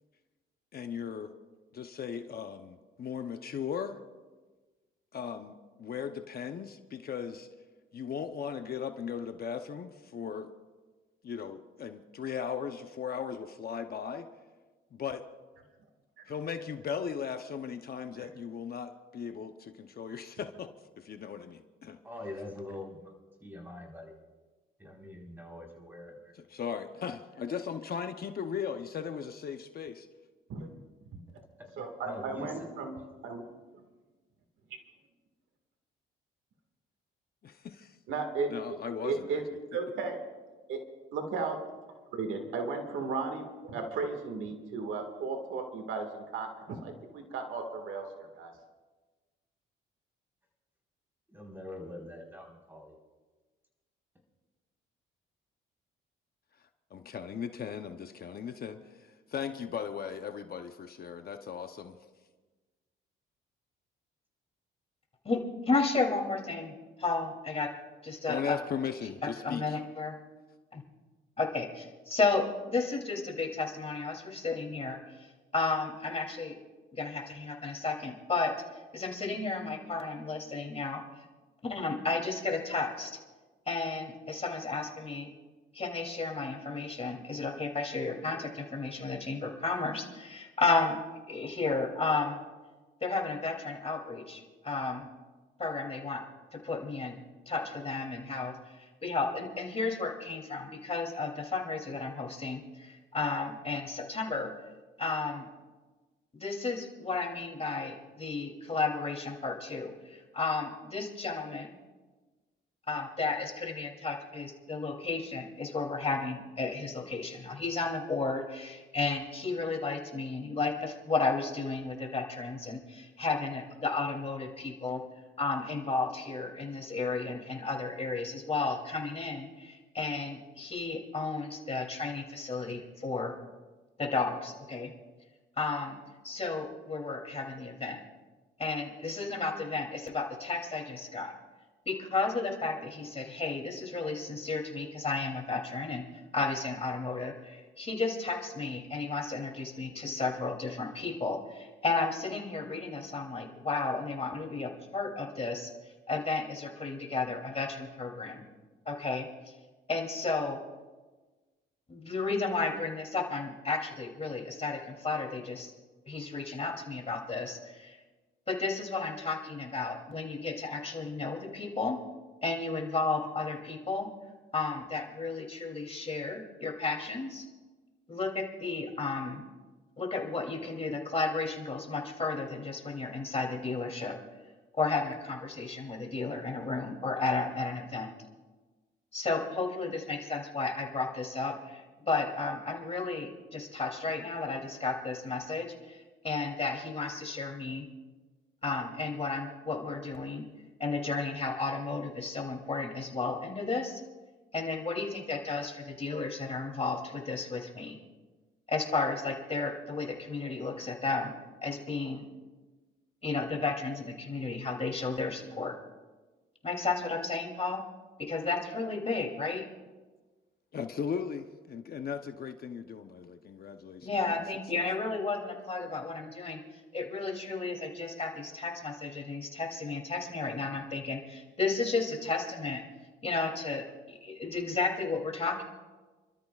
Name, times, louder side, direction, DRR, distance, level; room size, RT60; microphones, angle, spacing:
voice 1, 0.7-1.3 1.7-4.0 5.1-7.5 7.9-10.5 11.2-14.3 15.0-15.3 16.3-20.7 21.0-22.0 26.5-30.1 37.4-38.0 38.5-39.4 56.9-62.0 68.3-69.8 220.7-224.4 224.7-224.9, left 7 dB, 50° left, 7 dB, 0.8 m, -37 dB
voice 2, 22.0-23.1 23.4-24.1 24.8-26.3 31.6-31.7 32.0-32.5 51.3-53.0, left 1 dB, 10° right, 0 dB, 4.5 m, -44 dB
voice 3, 31.8-32.9 33.2-33.4 38.1-38.8 39.0-39.4 39.7-40.2 40.7-40.8 41.1-41.6 42.1-48.5, right 4 dB, 80° right, 5 dB, 1.9 m, -35 dB
voice 4, 65.7-67.7 68.0-68.6 69.0-69.1 69.4-70.1 70.7-70.8 71.4-76.6 76.9-81.0 81.6-83.2 83.7-85.3 85.7-91.0 91.3-92.4 93.0-95.1 95.6-96.2 96.5-104.5 105.0-105.5 106.3-111.7 112.9-125.0 125.4-133.3 134.0-134.9 135.6-136.0 136.2-138.0 138.6-141.3 141.9-146.0 146.3-155.7 156.1-158.4 158.8-159.5 159.9-160.6 161.9-165.7 166.0-168.0 168.5-172.0 172.4-174.1 174.5-177.5 178.1-179.4 180.0-184.1 184.7-188.1 189.1-197.8 198.6-200.4 200.8-204.0 204.5-208.0 208.7-211.3 211.6-212.2 213.2-215.7 216.6-217.8 218.2-219.6 224.0-226.6 226.9-232.8 233.2-235.6, left 3 dB, 30° left, 1 dB, 3.0 m, -33 dB
29.5 x 13.0 x 2.4 m, 1.3 s
cardioid pair, 90°, 20 cm